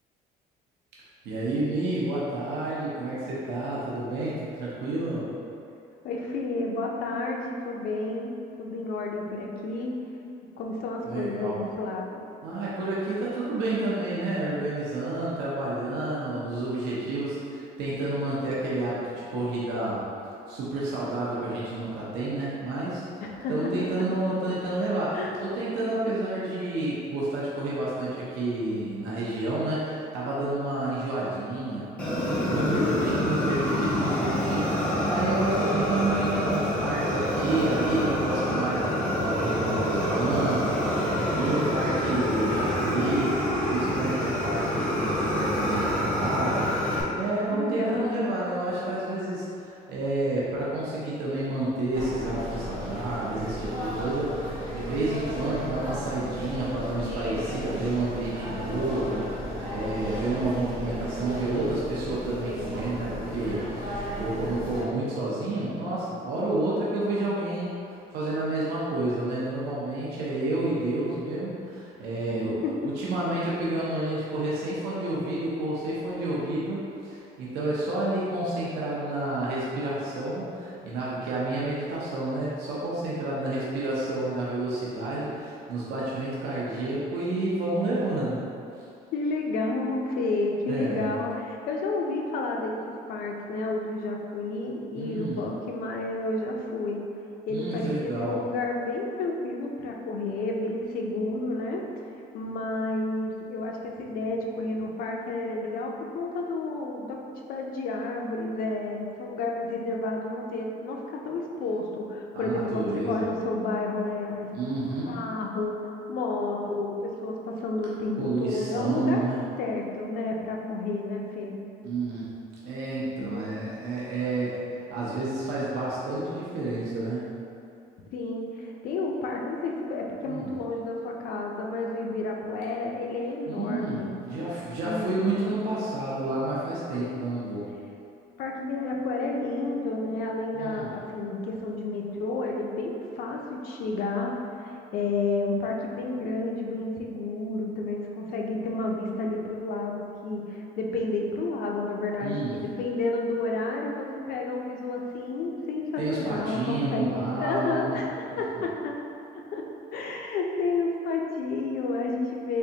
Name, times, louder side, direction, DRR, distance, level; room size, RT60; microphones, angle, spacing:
voice 1, 1.2-5.3 11.1-11.6 12.4-20.0 20.5-23.0 23.5-31.9 32.2-40.7 41.1-63.8 64.2-67.9 68.1-72.6 73.0-88.4 88.7-88.8 90.7-91.2 94.9-95.4 97.5-98.4 112.3-113.2 114.5-115.2 118.2-119.4 121.8-122.3 122.6-124.6 124.9-127.2 130.2-130.5 133.5-137.7 140.5-140.9 152.2-152.5 156.0-158.0 158.3-158.4, right 2 dB, 85° right, -7 dB, 0.7 m, -30 dB
voice 2, 6.0-8.3 8.6-9.9 10.6-12.3 23.2-23.5 25.1-25.4 32.8-33.2 47.5-48.4 72.3-72.7 89.1-92.8 93.1-97.0 97.5-101.8 102.3-107.2 107.5-114.5 115.1-119.2 119.6-121.5 123.2-123.4 128.1-134.1 134.8-135.2 137.0-137.3 138.4-159.0 159.5-159.7 159.9-162.6, left 2 dB, 60° left, 0 dB, 0.5 m, -31 dB
Fire, 32.0-47.0, equal, 5° left, 0.6 m, -27 dB
sound 1, 51.9-64.8, equal, 25° right, 1.4 m, -34 dB
3.5 x 3.4 x 2.8 m, 2.6 s
cardioid pair, 170°, 17 cm